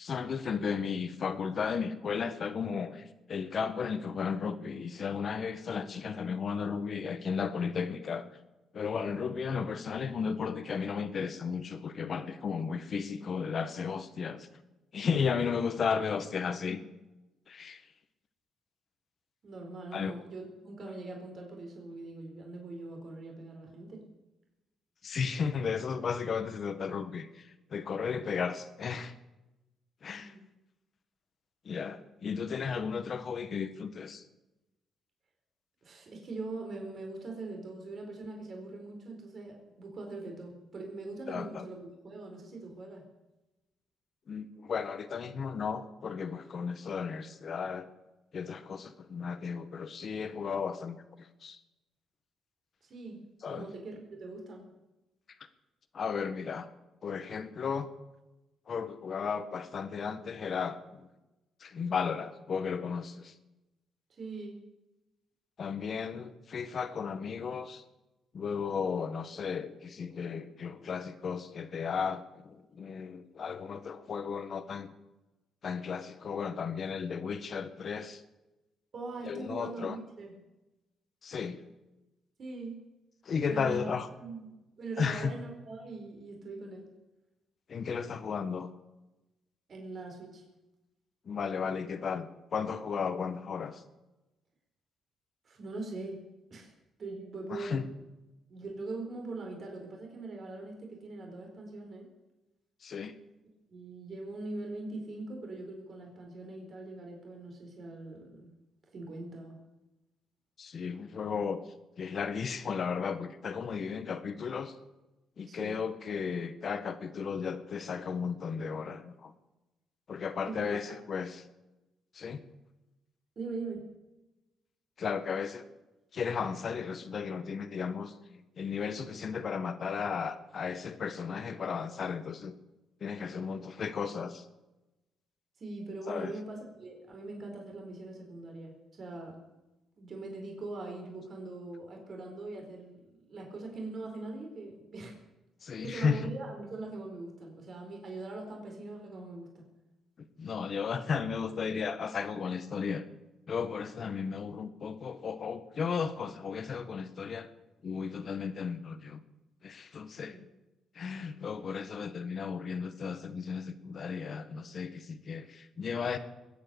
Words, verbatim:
Sabes que frente de mi facultad, de mi escuela, está como el campo en el que juegan rugby. Y si alguna vez he visto a las chicas también jugando rugby aquí en la Politécnica. Pero bueno, el rugby en lo personal es un deporte que a mí no me interesa mucho porque aparte es como muy físico de darse hostias. Y a mí no me gusta darme hostias así. Normal, Algo. ¿no? Yo nunca me llegué a apuntar por eso, porque digo, yo, ¿dónde voy yo a correr y a pegar a la gente? Sí, de eso básicamente se trata el rugby, de correr y pegarse. Ya. ¿Y tú tienes algún otro hobby que disfrutes? Es que yo me, me gusta hacer de todo. Soy una persona que se aburre mucho, entonces busco hacer de todo. Pero me gustan también mucho los videojuegos, no sé si tú juegas. Mm, Bueno, ahorita mismo no, porque pues con esto de la universidad y otras cosas pues no me da tiempo, pero sí he jugado bastantes juegos, Sí, ¿cómo ¿sabes? de qué rollo te gustan? A ver, mira, por ejemplo, un juego que jugaba bastante antes era Valorant, supongo que lo conoces. Sí, También FIFA con amigos, luego, no sé, que sí que los clásicos G T A, mm, algún otro juego no tan, tan clásico, bueno, también el de Witcher tres oh, y estoy algún jugando al otro. Witcher. Sí. Sí, ¿Y qué me lo, tal? Ah, me lo regalaron en Navidad y, y estoy con él. ¿En qué lo estás jugando? En la Switch. Vale, vale, ¿y qué tal? ¿Cuánto has jugado? ¿Cuántas horas? Uf, no lo sé, pero yo- voy por, yo creo que voy como por la mitad. Lo que pasa es que me regalaron este que tiene las dos expansiones Sí. y llevo un nivel veinticinco, pero yo creo que con las expansiones y tal llegaré, pues, no sé si al cincuenta. Sí, es un juego que es larguísimo, la verdad, porque está como dividido en capítulos y Sí, creo que cada capítulo ya te saca un montón de horas, ¿no? Porque aparte a encima, veces, pues, sí, dime, dime. claro que a veces quieres avanzar y resulta que no tienes, digamos, el nivel suficiente para matar a, a ese personaje para avanzar, entonces tienes que hacer un montón de cosas, Sí, pero bueno, a mí me ¿sabes? pasa que a mí me encanta hacer las misiones secundarias. O sea, yo me dedico a ir buscando, a explorando y a hacer las cosas que no hace nadie, que, Sí. que son aburridas, a mí son las que más me gustan. O sea, a mí ayudar a los campesinos es lo que más me gusta. No, yo a mí me gusta ir a, a saco con la historia. Luego por eso también me aburro un poco. O, o yo hago dos cosas, o voy a saco con la historia o voy totalmente a mi rollo. Entonces, luego por eso me termina aburriendo esto de hacer misiones secundarias. No sé, que sí que lleva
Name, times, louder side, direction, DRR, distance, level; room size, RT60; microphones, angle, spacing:
voice 1, 0.0-3.0 3.3-8.3 8.7-14.5 14.9-16.8 17.5-17.8 19.9-20.1 25.0-27.3 27.7-29.1 30.0-30.3 31.6-34.2 41.3-41.6 44.3-47.9 48.3-51.0 51.4-51.6 53.4-53.7 55.9-56.7 57.0-57.9 58.7-61.1 61.6-63.3 65.6-67.8 68.3-74.9 75.6-78.2 79.2-80.0 81.2-81.6 83.3-84.1 85.0-85.3 87.7-88.7 91.3-92.3 92.5-93.7 97.5-97.8 102.8-103.1 110.6-111.6 112.0-114.7 115.4-119.3 120.1-121.4 122.2-122.4 125.0-125.6 126.1-128.1 128.6-132.5 133.0-134.4 136.1-136.3 145.6-146.2 150.4-153.0 153.5-157.5 157.8-159.2 159.6-160.3 161.0-166.2, left 6 dB, 50° left, 10 dB, 1.5 m, -34 dB
voice 2, 19.4-24.0 30.2-30.4 35.8-43.0 52.8-54.6 64.2-64.6 78.9-80.4 82.4-82.9 83.5-84.5 84.8-86.8 89.7-90.4 95.4-96.2 96.5-96.7 97.0-97.9 98.5-102.1 103.7-108.5 108.9-109.6 115.5-115.8 120.4-120.8 123.4-123.9 135.6-139.4 140.0-143.0 143.3-145.2 145.6-149.7 160.2-160.5, right 2 dB, 50° right, 1 dB, 4.4 m, -42 dB
21.5 x 8.8 x 7.0 m, 1.0 s
cardioid pair, 90°, 0 cm